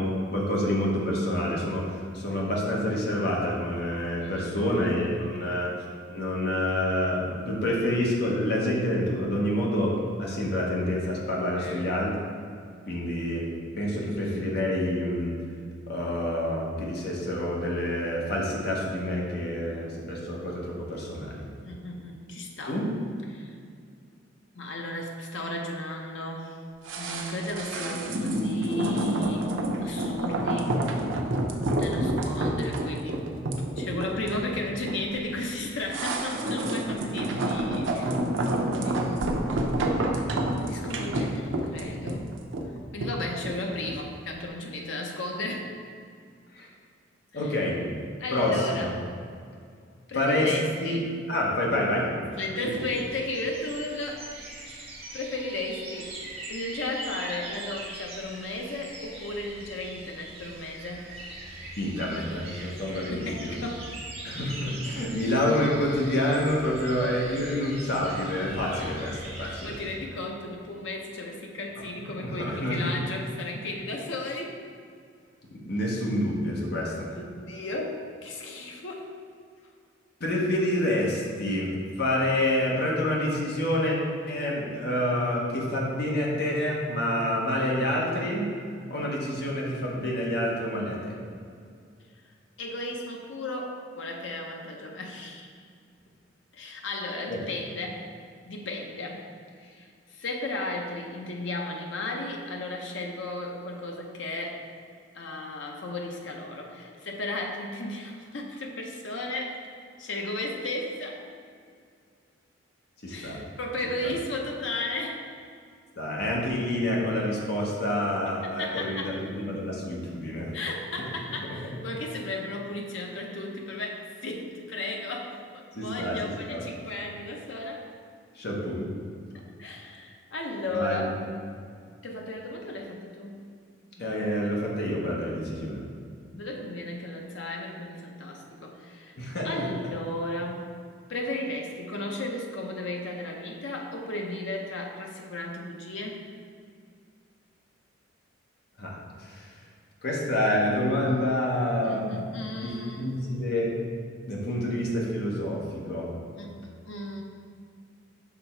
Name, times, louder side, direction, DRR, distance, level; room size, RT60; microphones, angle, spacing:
voice 1, 0.0-5.7 6.1-12.1 12.9-13.5 13.8-15.4 15.9-21.5 22.7-22.9 46.5-46.7 47.3-47.8 48.3-48.9 50.1-50.5 50.8-51.0 51.3-52.8 61.8-63.5 64.2-69.8 71.8-72.9 75.5-77.1 80.2-84.0 84.3-88.5 88.9-91.2 97.3-97.4 113.0-113.4 114.0-114.1 116.0-120.5 125.7-126.7 128.3-129.0 130.7-131.1 134.0-135.8 139.2-139.5 148.8-149.5 150.0-152.1 152.6-152.7 153.0-153.8 154.3-156.2, left 1 dB, 60° left, -3 dB, 1.2 m, -28 dB
voice 2, 4.2-5.6 11.6-11.9 14.0-14.2 14.4-14.6 21.7-22.8 23.3-23.6 24.6-26.6 27.0-29.5 29.8-31.0 31.7-33.3 33.8-38.1 38.7-39.9 40.2-42.3 42.9-45.7 47.3-47.5 48.2-48.9 50.1-51.1 52.4-54.3 54.6-56.2 56.5-61.1 63.1-63.9 68.7-68.9 69.4-74.6 76.8-79.1 92.6-95.5 96.5-98.0 98.5-99.2 99.6-104.6 105.1-109.6 110.0-111.2 113.1-115.3 118.3-119.1 120.5-127.9 129.3-131.2 132.0-133.4 136.3-139.2 139.4-146.2 151.8-153.2 156.4-157.2, left 2 dB, 75° left, 1 dB, 0.7 m, -35 dB
sound 1, 26.8-44.1 44.4-44.5, right 1 dB, 80° right, 0.6 m, -29 dB
sound 2, 52.8-69.9, right 2 dB, 35° right, 1.5 m, -41 dB
6.0 x 3.5 x 4.4 m, 2.3 s
head